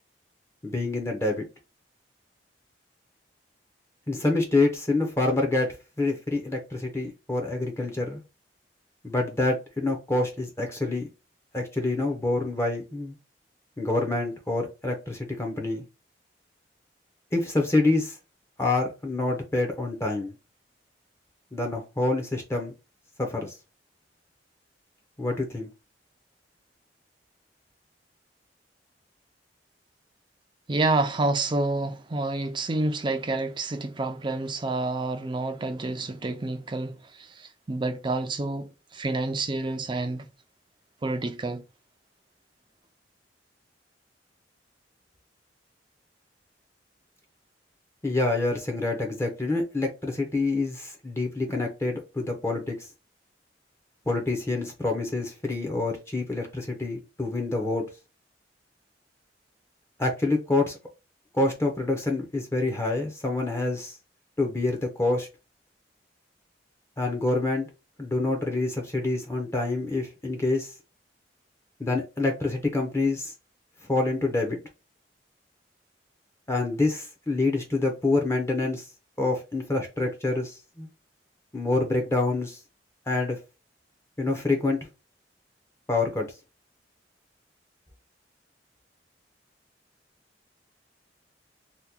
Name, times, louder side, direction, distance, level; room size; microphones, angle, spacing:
voice 1, 0.6-1.4 4.1-5.7 6.0-8.2 9.0-11.1 11.5-13.1 13.8-15.8 17.3-18.1 18.6-20.3 21.5-22.7 23.2-23.6 25.2-25.7 48.0-52.7 54.1-57.8 60.0-60.8 61.3-63.9 64.4-65.3 67.0-67.7 68.0-70.7 71.8-73.3 73.9-74.6 76.5-78.8 79.2-80.9 81.5-82.6 83.1-83.4 84.2-84.9 85.9-86.3, left 2 dB, 15° left, 0.7 m, -27 dB
voice 2, 30.7-40.3 41.0-41.6, right 2 dB, 25° right, 0.4 m, -28 dB
2.9 x 2.2 x 3.5 m
head